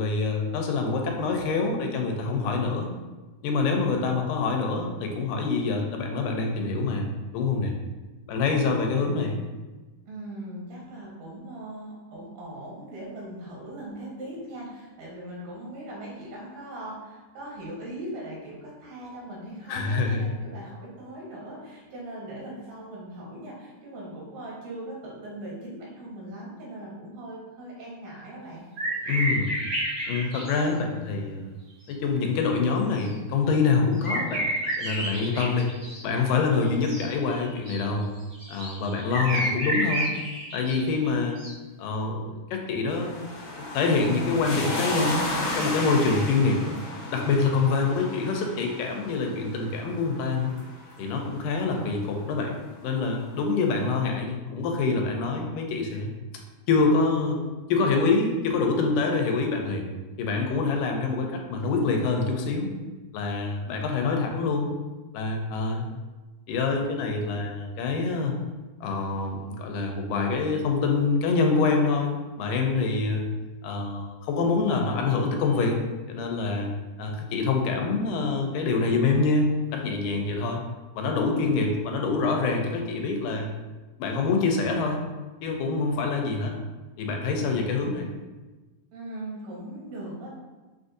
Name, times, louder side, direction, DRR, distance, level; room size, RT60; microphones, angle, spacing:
voice 1, 0.0-2.9 3.4-7.7 8.3-9.4 19.7-20.3 29.1-29.5 30.1-31.5 31.9-34.4 34.8-35.7 36.0-38.1 38.5-40.1 40.5-41.4 41.8-43.3 43.7-45.2 45.5-46.8 47.1-50.5 51.0-52.5 52.8-56.1 56.7-57.4 57.7-59.8 60.2-62.7 63.1-64.7 65.1-66.0 66.5-68.3 68.8-73.3 73.6-75.8 76.1-76.7 77.0-80.6 81.0-83.5 84.0-85.0 85.4-86.5 87.0-88.1, left 4 dB, 85° left, 2 dB, 2.2 m, -25 dB
voice 2, 10.1-28.6 88.9-90.3, right 1 dB, 90° right, -4 dB, 2.8 m, -40 dB
sound 1, 28.8-30.7 33.0-33.1 34.0-41.1 41.4-41.5, right 1 dB, 65° right, 0.8 m, -30 dB
sound 2, 42.9-51.9 53.2-53.3, left 1 dB, 70° left, 1.3 m, -34 dB
6.2 x 2.6 x 2.5 m, 1.2 s
omnidirectional pair, 3.7 m